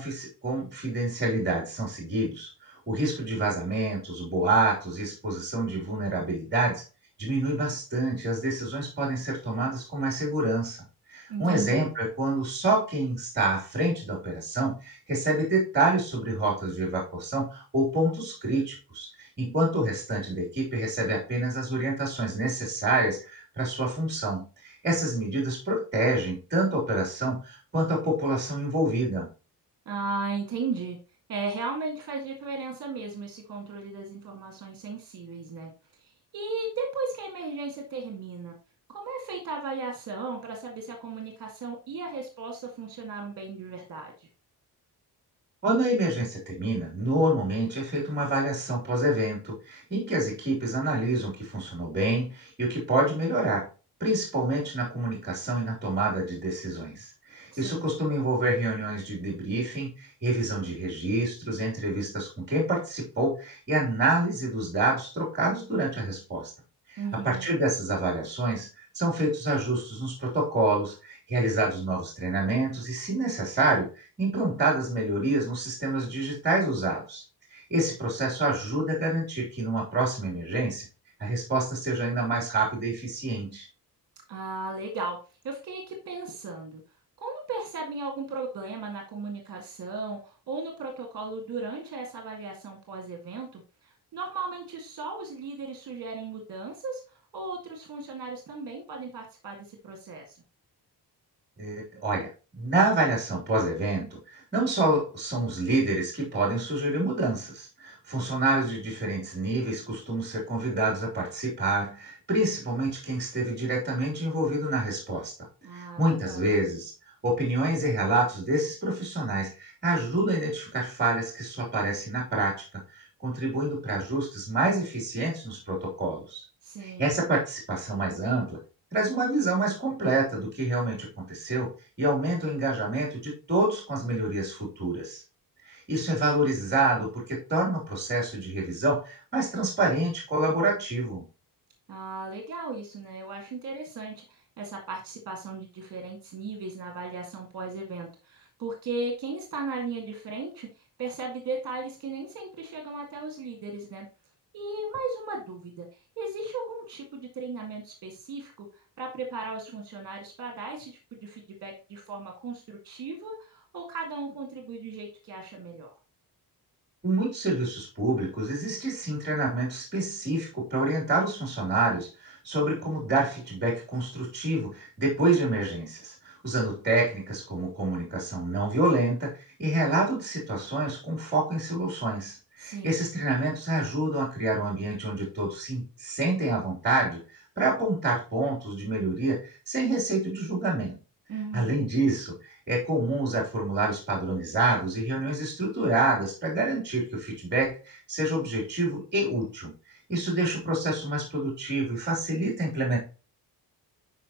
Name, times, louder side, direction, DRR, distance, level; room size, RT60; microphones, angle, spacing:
voice 1, 0.0-6.8 7.2-10.8 11.1-29.3 45.6-53.7 54.0-66.5 66.9-77.2 77.5-80.8 81.2-83.7 101.6-115.3 115.7-116.9 117.2-122.6 122.9-126.4 126.8-128.6 128.9-131.7 132.0-135.2 135.6-141.2 167.0-191.0 191.5-199.7 200.1-203.0, right 2 dB, 25° right, -2 dB, 3.2 m, -27 dB
voice 2, 11.3-11.8 29.9-31.0 31.3-35.7 36.0-38.6 38.9-44.3 57.5-57.9 67.0-67.5 84.3-85.2 85.4-86.8 87.2-97.0 97.3-100.4 115.6-116.5 126.6-127.1 141.9-154.1 154.5-155.9 156.2-165.9 182.6-183.1 191.3-191.8, right 3 dB, 55° right, 2 dB, 2.0 m, -36 dB
12.0 x 4.5 x 2.9 m, 0.33 s
wide cardioid pair, 180°, 40 cm